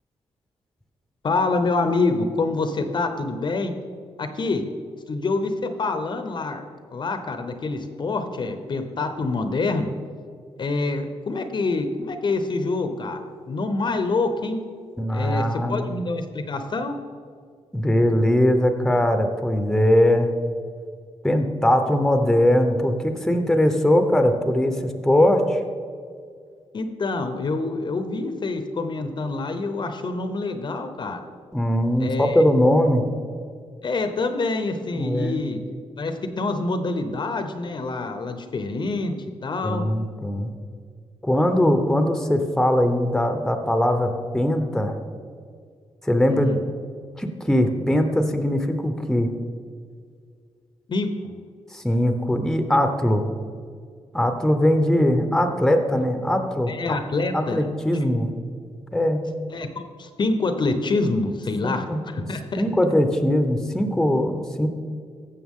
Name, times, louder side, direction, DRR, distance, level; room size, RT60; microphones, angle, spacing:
voice 1, 1.2-3.8 4.2-4.7 5.1-6.6 6.9-9.9 10.6-13.2 13.5-14.6 15.1-17.0 26.7-31.2 32.0-32.4 33.8-35.6 36.0-39.9 46.3-46.6 50.9-51.3 56.7-57.7 59.5-61.9 62.1-62.6, left 3 dB, 45° left, 8 dB, 0.7 m, -26 dB
voice 2, 15.0-15.9 17.7-20.3 21.2-25.6 31.5-33.0 34.9-35.4 39.6-40.5 41.2-44.9 46.0-46.5 47.2-49.3 51.7-53.2 54.1-57.0 57.3-58.3 58.9-59.2 61.6-62.0 62.6-64.7, left 1 dB, 5° left, 6 dB, 0.7 m, -21 dB
15.0 x 6.9 x 3.7 m, 2.1 s
wide cardioid pair, 120°, 11 cm